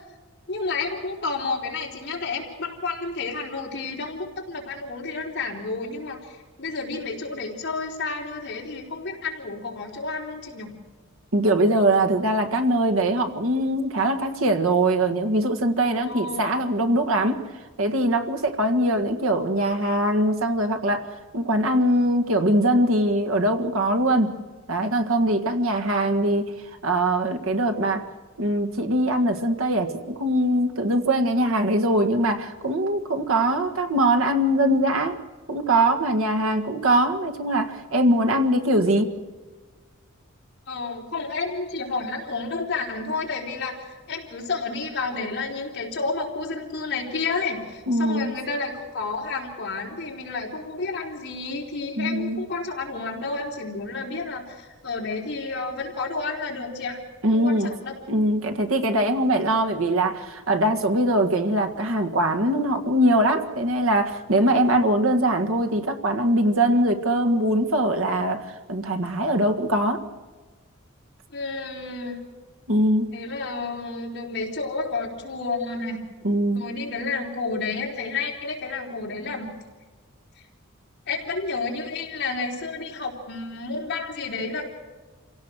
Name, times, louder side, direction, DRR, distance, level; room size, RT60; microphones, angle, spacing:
voice 1, 0.5-10.7 16.1-16.5 40.7-57.0 57.3-57.9 71.3-72.2 73.1-76.0 76.5-79.5 81.1-84.7, left 3 dB, 50° left, -1 dB, 3.8 m, -30 dB
voice 2, 11.3-17.4 17.8-21.1 21.3-24.3 24.7-26.5 26.8-28.0 28.4-35.2 35.5-39.1 47.9-48.3 52.0-52.4 57.2-57.7 58.1-68.4 68.7-70.0 72.7-73.1 76.2-76.6, right 1 dB, 80° right, 5 dB, 1.7 m, -22 dB
27.5 x 17.0 x 6.3 m, 1.4 s
head